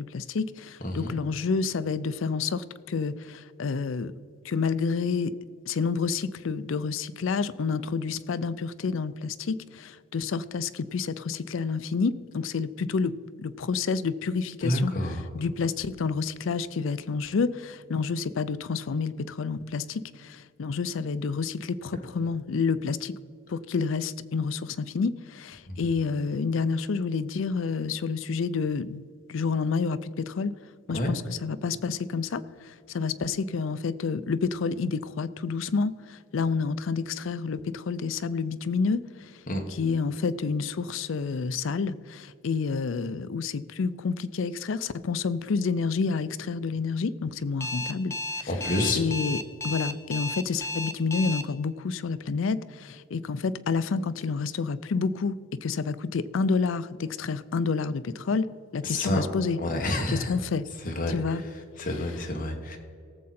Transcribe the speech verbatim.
plastique. Donc Mmh. l'enjeu, ça va être de faire en sorte que, euh, que malgré ces nombreux cycles de recyclage, on n'introduise pas d'impuretés dans le plastique, de sorte à ce qu'il puisse être recyclé à l'infini. Donc c'est plutôt le, le process de purification D'accord. du plastique dans le recyclage qui va être l'enjeu. L'enjeu, c'est pas de transformer le pétrole en plastique. L'enjeu, ça va être de recycler proprement le plastique pour qu'il reste une ressource infinie. Et euh, une dernière chose, je voulais dire euh, sur le sujet de, du jour au lendemain, il n'y aura plus de pétrole. Moi, je Ouais. pense que ça ne va pas se passer comme ça. Ça va se passer que en fait, euh, le pétrole, il décroît tout doucement. Là, on est en train d'extraire le pétrole des sables bitumineux, Mmh. qui est en fait une source euh, sale et euh, où c'est plus compliqué à extraire. Ça consomme plus d'énergie à extraire de l'énergie, donc c'est moins rentable. En plus. Et voilà. Et en fait, ces sables bitumineux, il y en a encore beaucoup sur la planète. Et qu'en fait, à la fin, quand il en restera plus beaucoup et que ça va coûter un dollar d'extraire un dollar de pétrole, la question Ça, va se poser. ouais, Qu'est-ce qu'on fait? c'est Tu vrai, vois? c'est vrai, c'est vrai.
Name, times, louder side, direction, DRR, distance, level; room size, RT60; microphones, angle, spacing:
voice 1, 0.0-4.1 4.5-5.3 5.7-14.9 15.3-23.2 23.5-29.0 29.3-30.5 30.9-32.4 32.9-39.0 39.7-48.5 48.9-49.4 49.6-58.5 58.7-59.6 60.1-60.7 61.1-61.4, left 4 dB, 65° left, 15 dB, 0.4 m, -29 dB
voice 2, 0.8-1.1 14.6-15.2 25.7-25.8 30.9-31.1 39.5-39.6 48.5-49.0 58.8-59.2 59.6-60.3 60.8-61.4 61.8-62.8, left 1 dB, 40° left, 2 dB, 1.5 m, -28 dB
Alarm, 47.6-51.4, left 2 dB, 15° left, 0.5 m, -32 dB
17.5 x 7.5 x 4.3 m, 2.3 s
head